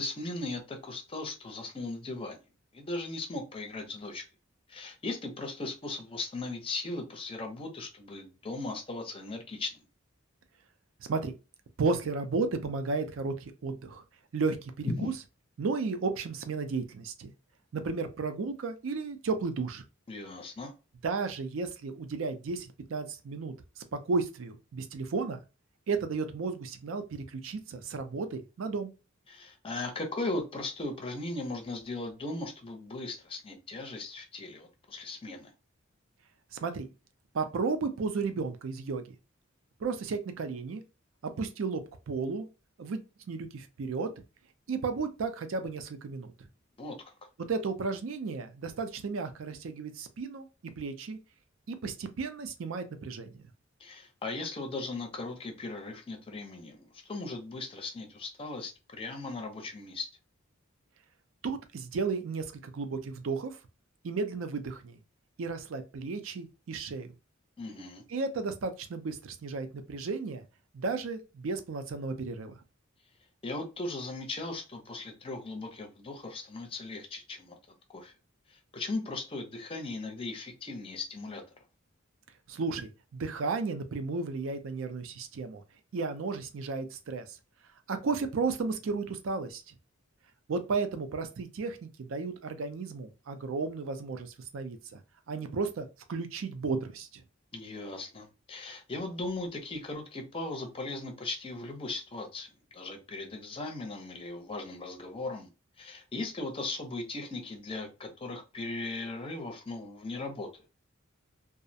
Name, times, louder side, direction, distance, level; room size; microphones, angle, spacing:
voice 1, 0.0-2.4 2.7-4.2 4.7-9.8 14.9-15.1 20.1-20.7 29.3-35.5 46.8-47.0 53.8-60.1 67.6-68.0 73.4-77.6 77.9-78.1 78.5-81.4 97.5-105.5 105.8-110.5, left 2 dB, 25° left, 0.5 m, -38 dB
voice 2, 11.8-14.0 14.3-15.1 15.6-17.3 17.7-19.8 21.0-25.4 25.9-28.9 36.5-36.9 37.3-39.0 39.8-40.8 41.2-42.5 42.8-43.0 43.3-44.1 44.7-46.3 47.5-50.5 50.8-51.2 51.7-53.5 61.4-63.6 64.0-65.0 65.4-67.1 68.1-70.5 70.7-72.6 82.5-85.6 85.9-87.4 87.9-89.7 90.5-95.0 95.3-97.2, right 4 dB, 65° right, 0.4 m, -33 dB
2.3 x 2.0 x 2.6 m
head